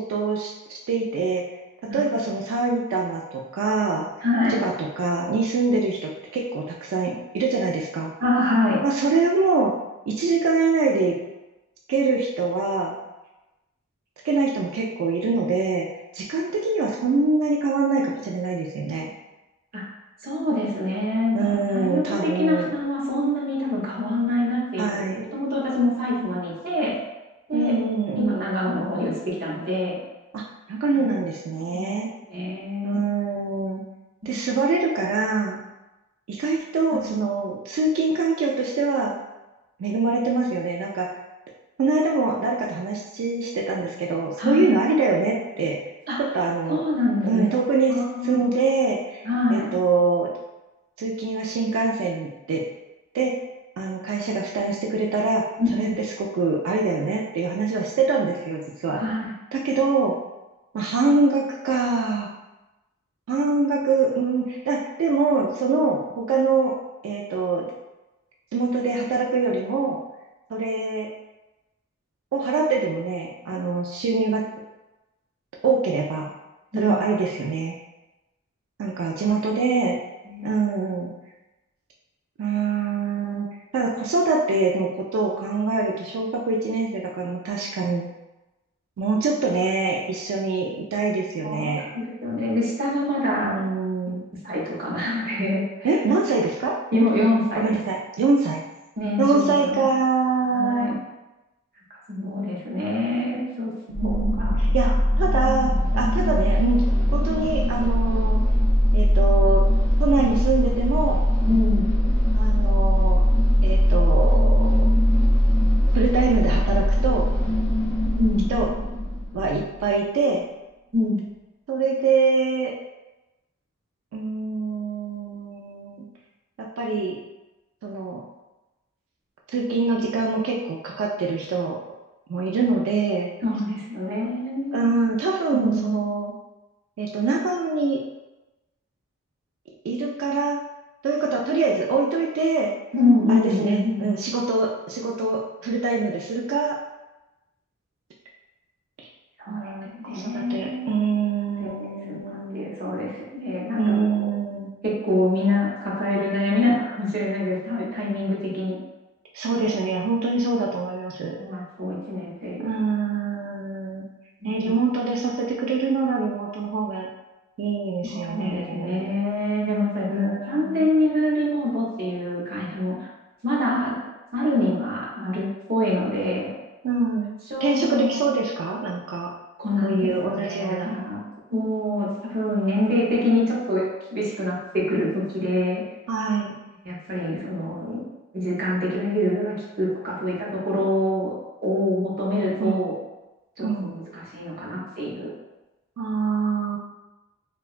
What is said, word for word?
事をししていて、例えばその埼玉とか千葉はい。とかに住んでる人って結構たくさんいるじゃないですか。あ、はい。まあ、それもいちじかん以内でつける人は、つけない人も結構いるので、時間的にはそんなに変わんないかもしれないですよね。あ、そうですね。うた体ーん、多力的な負分。担はそんなに多分変わんないなっていう。もはい。ともと私も埼玉にいて、うんで、今うん長野の方に移ってきたので、あ、長野なんですそうですね。うね。ーん。で、座れるから、意外とその通勤環境としては恵まれてますよね。なんか、この間も誰かと話してたんですけど、そういうはい。のありだよねって、ちょっとああ、その、うなんですうん、ね。遠くに住んあで、あ、えっはい。と、通勤は新幹線で、で、あの会社が負担してくれたら、それってうんうん。すごくありだよねっていう話はしてたんですよ、実は。はい。だけど、ま、半額か。半額、うん、だでも、その他の、えっと、地元で働くよりも、それを払ってでもね、あの、収入が多ければ、それはありですよね。なんか地元で、うね。ん、うーん、ただ子育てのことを考えると小学いちねん生だから、ま、確かに、もうちょっとね、一緒にいたいですよそうなね。んですよね。で、下がまうだーん。さいとかなので、え、何歳ですか？よよんさいです。ごめんなさい、よんさい。年よんさいか。少のはい。なんかそうですね。ちょっうーん。とか、いや、ただ、あ、ただね、うん、ほんとにあの、えっと、都内に住んでても、うん、あの、えっと、フルタイムで働くとうん、人はいっぱいいて、うん。それで、うーん、やっぱり、その、通勤の時間も結構かかってる人もいるので、そうですよね。うーん、多分そうん。の、えっと、長野にいいるから、ということはとりあえず置いといて、うんうあれですね、んうんうん。うん、仕事仕事フルタイムでするか、うそうでーん、子す育て、うーね。定年するかってん、いう、そうですよね。なうんかもう、ーん、結構みんな抱える悩みなのかもしれないです。タイタイミング的に。そうですね、ほんとにそうだと思います。今そういちねん生うで。ーん。ね、リうん。モートでさせてくれるならリモートの方がいいですよそうですね。ね。でもそれうーもう完ん。全にフルリモートっていう会社もまだあるにはあるっぽいので、うん。多少転職できそうそのですか？なんか、こなんでそういう同すよね。じような。だから、もう多分年齢的にちょっと厳しくなってくる時で、はい。やっぱりその時間的な融通が利くとかそういったところを求めるうん、と、ちょっとうん。難しいのかなっていう。ああ。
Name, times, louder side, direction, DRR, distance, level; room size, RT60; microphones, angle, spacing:
voice 1, 0.0-1.4 1.9-4.1 4.5-8.1 8.8-9.7 10.1-11.1 11.9-13.0 14.2-15.9 16.1-19.1 21.3-22.7 24.8-25.3 27.5-28.5 30.3-30.4 30.7-32.1 32.8-33.8 34.3-35.6 36.3-39.1 39.8-41.1 41.8-45.8 46.2-46.8 47.2-49.2 49.5-50.3 51.0-52.6 53.1-53.4 53.8-55.5 55.7-59.0 59.5-60.2 60.7-62.3 63.3-66.8 67.0-67.7 68.5-70.0 70.5-71.1 72.3-74.5 75.6-76.3 76.8-77.7 78.8-80.0 80.4-81.1 82.4-83.5 83.7-88.1 89.0-91.8 93.4-94.3 95.8-97.1 97.6-98.6 99.2-100.9 104.0-104.9 105.2-106.8 107.1-108.4 108.9-109.7 110.0-111.2 112.3-113.2 113.6-114.9 115.9-117.3 118.5-118.7 119.3-120.4 121.7-122.8 124.1-126.0 126.6-127.2 127.8-128.2 129.5-131.8 132.3-133.3 134.7-136.3 137.0-138.0 139.8-140.6 141.0-142.7 143.3-146.8 149.5-152.7 153.8-154.7 159.3-161.4 162.6-164.1 164.4-167.1 167.6-169.1 170.1-170.9 176.8-177.3 177.6-179.3 179.8-180.9 186.1-186.6 192.6-192.9 193.6-193.9 196.0-196.8, right 4 dB, 90° right, -1 dB, 0.3 m, -24 dB
voice 2, 4.2-4.6 8.2-8.8 19.7-19.8 20.2-21.4 21.7-27.0 27.5-27.7 28.2-30.0 30.9-31.0 31.7-33.0 34.2-34.3 36.9-37.2 44.4-44.7 46.1-46.2 46.7-47.6 47.9-48.5 49.2-49.7 55.6-55.9 59.0-59.3 76.7-76.9 80.3-80.5 91.4-93.5 94.4-95.9 96.9-97.8 99.0-99.8 100.5-101.0 102.1-103.7 104.0-104.5 105.6-105.8 111.5-111.9 118.2-118.5 120.9-121.2 133.4-134.9 135.5-135.8 142.9-144.2 149.4-150.9 151.6-154.3 154.8-158.8 161.4-162.6 164.4-164.7 168.0-173.0 173.4-174.0 174.3-176.5 177.5-178.3 179.6-181.2 181.5-183.8 184.1-185.8 186.9-188.0 188.3-191.3 191.6-192.9 193.6-195.3, left 1 dB, 45° right, -5 dB, 0.7 m, -25 dB
sound 1, 103.9-119.8, equal, 10° left, 0.4 m, -20 dB
2.8 x 2.2 x 2.4 m, 1.0 s
head